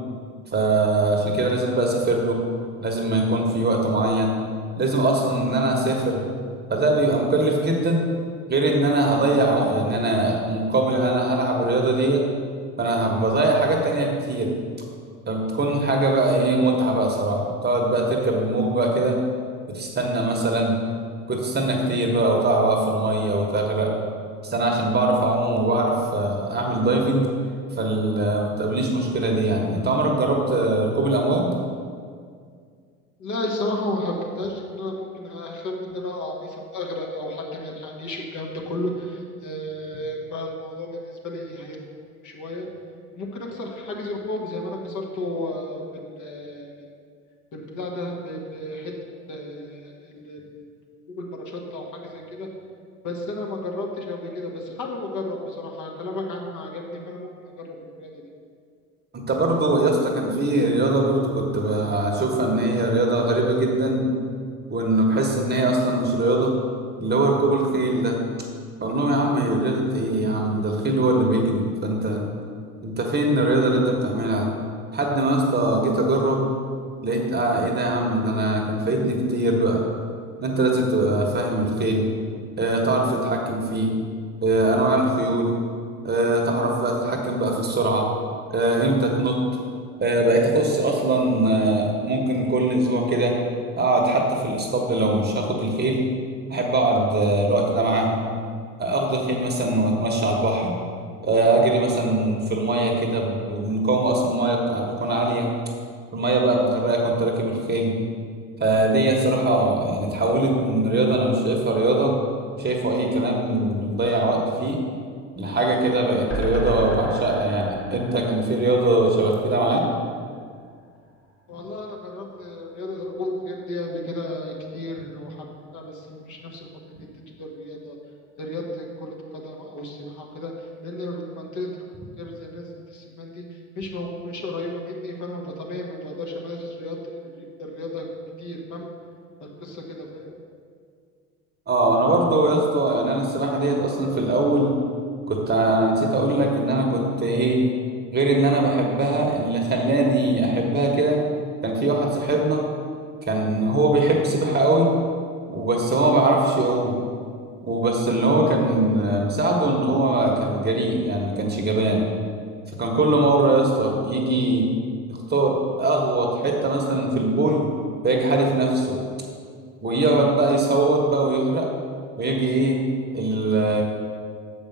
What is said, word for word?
فعشان كده لازم بقى اسافر له، لازم ما يكون في وقت معين، لازم اصلا ان انا اسافر. فده بيبقى مكلف جدا، غير ان انا هضيع ان انا مقابل ان انا هلعب الرياضه ديت، فانا بضيع حاجات تانية كتير. فبتكون حاجه بقى ايه، متعه بقى صراحه، تقعد بقى تركب الموج بقى كده وتستنى مثلا، كنت تستنى كتير بقى وتقع بقى في الميه وتغرق. بس انا عشان بعرف اعوم وبعرف آه، اعمل دايفنج، فمتقابليش مشكله دي. يعني انت عمرك جربت آه، ركوب الامواج؟ لا الصراحة ما حبيتهاش، لأن أنا ممكن أخاف إن أنا أقع مثلا أغرق أو حد ما يلحقنيش والكلام ده كله. آه، فالموضوع بالنسبة لي هيبقى مخيف شوية، وممكن أكسر حاجز الرهاب زي ما أنا كسرته آه، بال بال- بالبتاع ده ب- بحتة آه، ال- ال- ركوب الباراشوت أو حاجة زي كده. بس أنا ما جربتش قبل كده، بس حابب أجرب بصراحة، كلامك عنها عجبني، فأنا ممكن أجرب الرياضة دي. انت برضو يا اسطى كان في رياضه برضو كنت بشوفها ان هي رياضه غريبه جدا، وانه بحس ان هي اصلا مش رياضه، اللي هو ركوب الخيل ده. اقول لهم يا عم هي رياضه ايه يا عم، ده الخيل هو اللي بيجري. فانت انت فين الرياضه اللي انت بتعملها؟ لحد ما يا اسطى جيت اجرب، لقيت اه ايه ده يا عم، ده انا كان فايتني كتير بقى. انت لازم تبقى فاهم الخيل، اه تعرف تتحكم فيه، اه انواع الخيول، اه تعرف بقى تتحكم بقى في السرعه، اه امتى تنط. اه بقيت اخش اصلا، اه ممكن كل اسبوع كده اقعد حتى في الاسطبل لو مش هاخد الخيل، احب اقعد اه الوقت ده معاهم، اخد الخيل مثلا واتمشى على البحر، اه اجري مثلا في المايه كده، المقاومه اصلا المايه بتاعت- بتكون عاليه، المايه بقى بتغرقك وانت راكب الخيل. فدي صراحة يعني اتحولت من رياضة أنا مش شايفها رياضة، شايفه أي كلام بنضيع وقت فيه، لحاجة كده بقت رياضة بعشقها. يعني أنت كان في رياضة شبه كده معاك؟ والله انا جربت رياضه ركوب الخيل دي قبل كده كتير وحبيتها، بس مش نفس الحب اللي اديته للرياضه، لرياضه كره القدم او السباحه وكده. لان منطقه ركوب الخيل زي نزله السمان دي مش مو... مش قريبه مني، فانا بطبيعي ما بقدرش امارس رياضه الرياضه كتير، فاهم القصه كده، فاهم. اه انا برضو يا اسطى، يعني انا السباحه ديت اصلا في الاول كنت، انا نسيت اقول لك ان انا كنت ايه، غير ان انا بحبها اللي خلاني احبها كده، كان في واحد صاحبنا كان هو بيحب السباحه قوي، وبس هو ما بيعرفش يعوم، وبس اللي هو كان مساعده ان هو كان جريء يعني ما كانش جبان. فكان كل مرة يا اسطى يجي يختار اغوط حتة مثلا في البول، فيجي حادف نفسه ويقعد بقى يصوت بقى ويغرق، ويجي ايه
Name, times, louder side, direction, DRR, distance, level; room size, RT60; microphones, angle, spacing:
voice 1, 0.5-2.4 2.8-4.4 4.8-6.2 6.7-8.0 8.5-12.3 12.8-14.5 15.3-19.2 19.7-20.8 21.3-23.9 24.4-27.3 27.8-31.5 59.1-64.1 64.7-66.5 67.0-68.2 68.8-72.2 72.8-74.5 74.9-76.5 77.0-79.8 80.4-82.1 82.6-84.0 84.4-85.5 86.0-88.1 88.5-89.4 90.0-93.3 93.8-96.0 96.5-98.3 98.8-100.7 101.2-105.5 106.1-108.0 108.6-112.1 112.6-114.8 115.4-119.9 141.7-144.7 145.3-147.6 148.1-151.2 151.6-152.6 153.3-154.9 155.5-157.0 157.6-162.1 162.8-164.7 165.1-167.6 168.0-169.0 169.8-171.6 172.2-172.8 173.1-173.8, right 2 dB, 20° right, 1 dB, 1.2 m, -21 dB
voice 2, 33.2-41.8 42.2-42.7 43.1-46.9 47.5-48.9 49.3-50.6 51.2-52.5 53.0-58.2 121.5-125.5 125.7-127.0 127.4-128.0 128.4-130.5 130.8-131.7 132.2-133.4 133.8-138.1 138.4-138.9 139.4-140.3, left 1 dB, 45° left, 0 dB, 1.5 m, -33 dB
sound 1, 116.3-119.5 119.9-120.0 120.2-120.3, equal, 25° left, 1.7 m, -32 dB
7.2 x 5.1 x 5.9 m, 2.1 s
hypercardioid pair, 75°, 43 cm